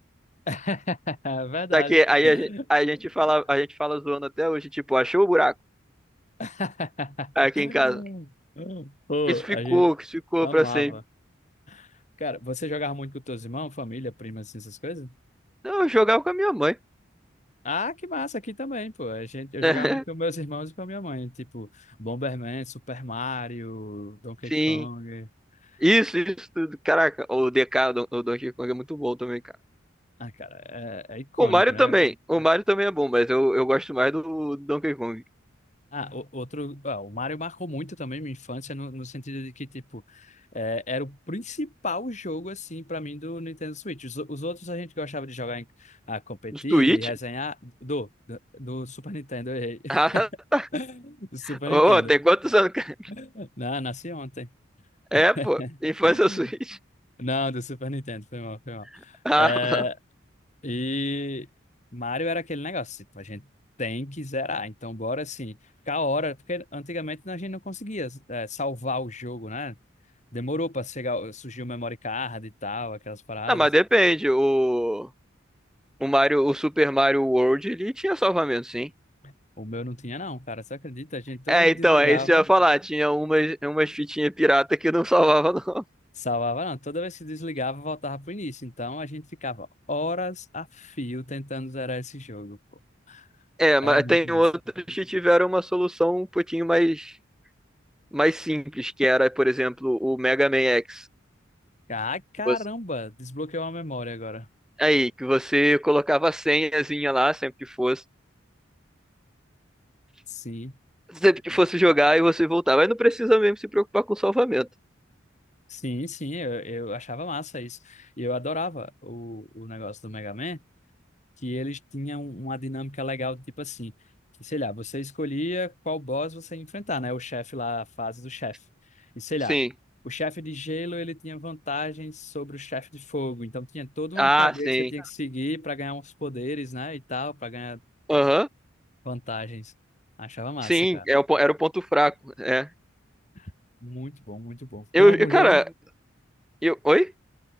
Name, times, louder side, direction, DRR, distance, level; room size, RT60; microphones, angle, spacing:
voice 1, 0.5-2.0 2.2-2.6 6.4-8.3 8.6-9.8 10.4-11.0 11.7-11.9 12.2-15.1 17.6-25.3 25.6-25.7 30.2-31.9 35.9-50.2 50.7-52.1 53.1-54.5 55.1-55.8 56.0-56.5 57.2-60.0 60.6-61.5 61.9-63.4 63.8-65.6 65.9-69.8 70.3-73.7 79.2-82.5 86.2-92.6 93.1-93.3 93.8-94.4 101.9-104.5 110.3-110.7 115.7-120.6 121.4-123.9 124.4-128.6 129.0-129.6 130.0-137.8 139.0-139.7 140.2-141.1 143.4-143.5 143.8-145.6, left 2 dB, 40° left, 5.6 m, -32 dB
voice 2, 1.7-5.5 7.4-8.0 9.7-9.9 10.3-10.9 15.6-16.8 19.6-20.0 24.5-24.9 25.8-29.4 31.4-35.2 46.5-47.1 49.9-50.6 51.4-53.1 55.1-56.8 59.2-59.8 73.5-75.1 76.0-78.9 81.5-85.8 93.6-97.1 98.1-101.1 102.5-102.6 104.8-108.0 111.2-114.7 129.5-129.7 134.2-134.9 138.1-138.5 140.6-142.7 144.9-145.6 146.6-147.1, equal, 5° right, 2.1 m, -22 dB
open air
head